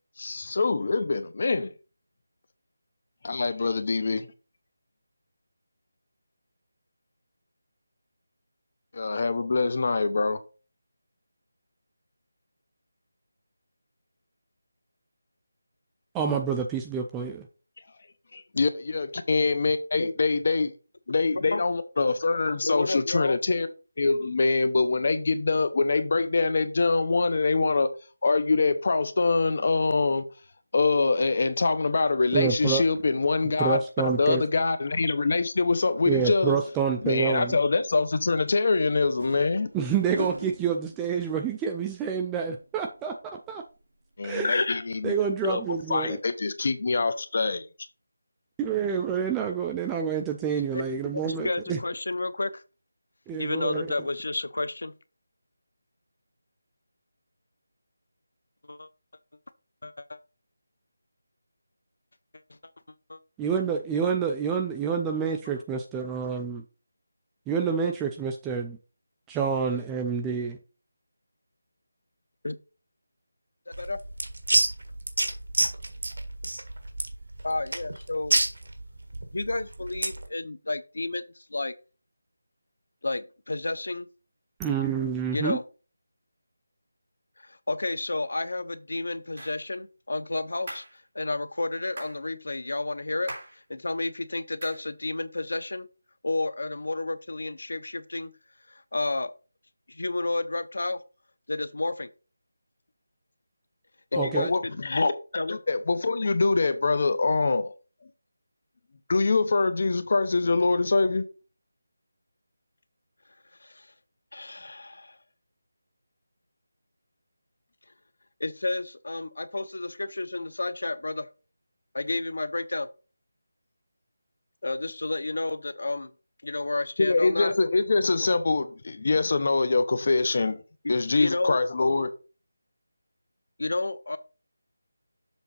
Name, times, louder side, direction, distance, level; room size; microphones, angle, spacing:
voice 1, 0.2-1.7 3.2-4.3 8.9-10.4 18.3-20.7 21.1-23.7 24.0-27.9 28.2-30.3 30.7-33.8 34.2-36.6 37.0-39.7 44.2-45.1 45.4-45.6 45.9-47.6 104.1-105.1 105.5-107.7 109.1-111.2 127.0-130.6 130.9-132.1, left 3 dB, 35° left, 0.7 m, -24 dB
voice 2, 16.1-17.5 32.3-32.8 33.6-34.4 36.1-37.6 39.7-43.2 43.5-43.6 44.2-44.6 45.0-46.2 48.6-51.8 53.3-54.1 63.4-66.6 67.5-68.8 69.3-70.6 84.6-85.6 104.2-104.5, right 6 dB, 5° right, 0.3 m, -28 dB
voice 3, 22.6-23.4 50.7-50.8 51.1-52.6 53.4-54.9 58.7-58.9 59.8-60.2 63.1-63.2 72.4-72.6 73.8-74.0 77.4-78.4 79.3-81.7 83.0-84.1 85.3-85.6 87.4-90.8 91.1-95.9 96.2-98.3 98.7-99.3 99.9-101.0 101.5-102.1 104.2-104.7 105.4-105.6 113.6-113.9 114.3-115.2 118.4-121.3 121.9-122.9 124.6-126.1 126.4-127.5 130.8-131.6 133.6-134.2, left 2 dB, 70° left, 0.8 m, -31 dB
sound 1, 37.6-37.7 39.0-43.6 43.8-43.9 44.2-44.3, right 2 dB, 50° right, 2.8 m, -40 dB
sound 2, 73.7-80.2, right 2 dB, 75° right, 1.6 m, -28 dB
sound 3, 89.4-89.6 90.7-91.0 92.0-92.2 93.3-93.6 94.6-94.9, right 1 dB, 30° right, 3.2 m, -40 dB
7.2 x 3.8 x 5.4 m
figure-of-eight pair, 175°, 0 cm